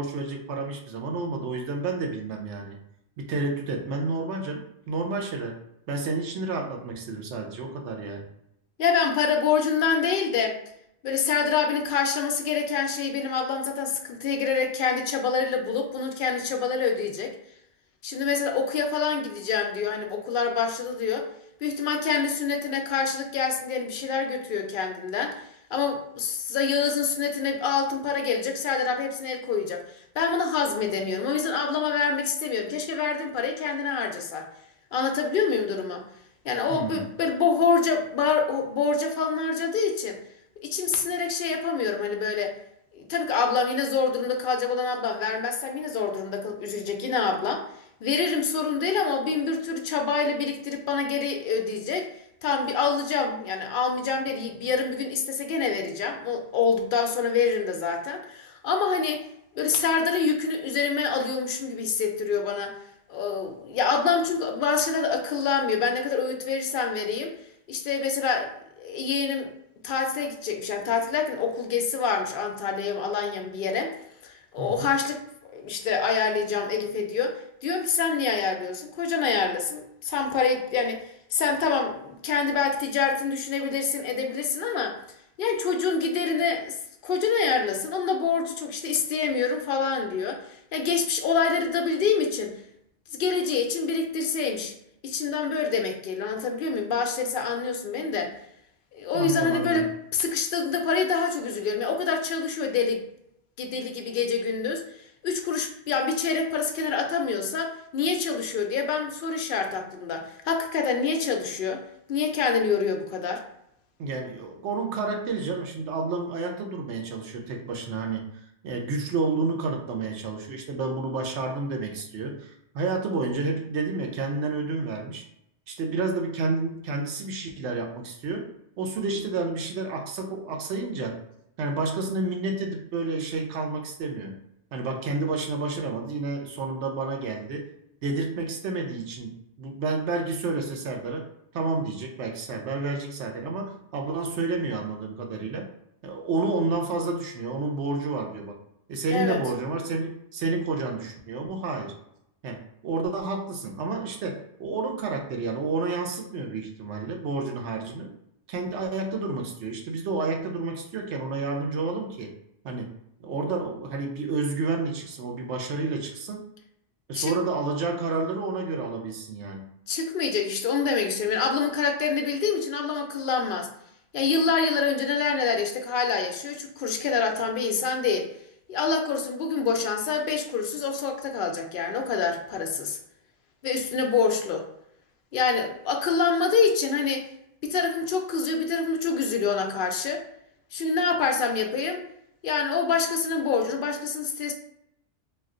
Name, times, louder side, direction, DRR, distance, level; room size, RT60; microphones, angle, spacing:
voice 1, 0.0-2.8 3.2-5.6 5.9-8.3 36.7-37.1 74.6-74.9 99.1-99.8 114.0-118.3 118.6-125.2 125.7-131.2 131.6-134.4 134.7-137.7 138.0-141.3 141.5-145.7 146.0-148.6 148.9-151.9 152.4-158.1 158.5-162.3 162.6-162.9 163.2-166.5 167.1-169.7, right 3 dB, 80° right, 3 dB, 0.9 m, -30 dB
voice 2, 8.8-10.6 11.0-17.3 18.0-21.3 21.6-25.4 25.7-29.8 30.2-34.5 34.9-36.0 36.4-40.2 40.6-42.5 42.9-47.6 48.0-52.1 52.4-59.2 59.5-62.8 63.1-67.3 67.7-69.5 69.8-73.9 74.2-75.2 75.5-85.0 85.4-86.8 87.0-90.4 90.7-92.6 93.1-94.7 95.0-98.3 98.9-103.0 103.6-104.8 105.2-111.8 112.1-113.4 149.1-149.4 167.1-167.3 169.9-173.7 174.1-178.3 178.7-183.0 183.6-184.6 185.3-187.3 187.6-190.2 190.7-192.0 192.4-194.5, left 5 dB, 60° left, 4 dB, 0.6 m, -26 dB
2.3 x 2.2 x 3.6 m, 0.76 s
omnidirectional pair, 1.2 m